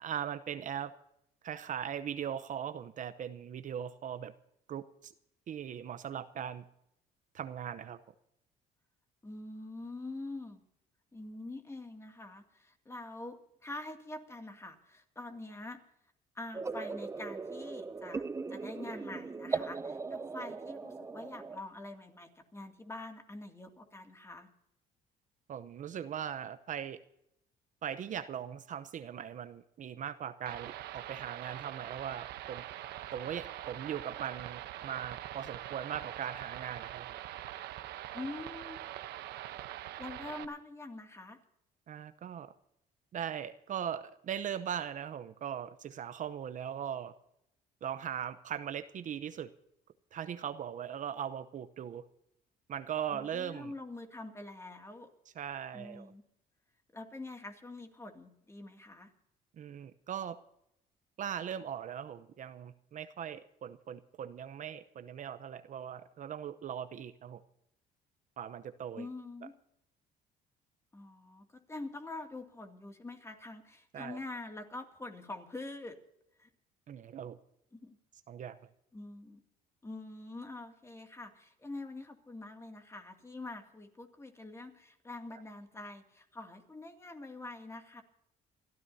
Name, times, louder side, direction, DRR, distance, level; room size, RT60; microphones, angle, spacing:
voice 1, 0.0-0.9 1.4-4.3 4.7-5.1 5.5-6.6 7.3-8.0 25.5-27.0 27.8-32.6 33.1-37.1 41.9-42.5 43.1-47.1 47.8-49.5 50.1-52.0 52.7-53.7 55.4-56.1 59.6-60.4 61.2-67.4 68.4-69.1 73.9-74.2 76.9-77.4 78.3-78.6, right 9 dB, 50° right, 11 dB, 0.8 m, -39 dB
voice 2, 9.2-10.6 11.1-15.8 16.3-18.2 18.5-24.5 38.1-38.8 40.0-41.4 53.1-55.1 55.7-56.2 56.9-59.1 68.9-69.6 70.9-76.0 76.4-76.5 77.7-78.0 78.9-79.4 79.8-88.0, left 2 dB, 15° left, 4 dB, 2.3 m, -45 dB
sound 1, 16.5-21.6, right 4 dB, 15° right, 0.6 m, -39 dB
sound 2, 30.5-40.5, right 13 dB, 80° right, 0.9 m, -43 dB
29.0 x 13.5 x 2.8 m, 0.79 s
cardioid pair, 110°, 17 cm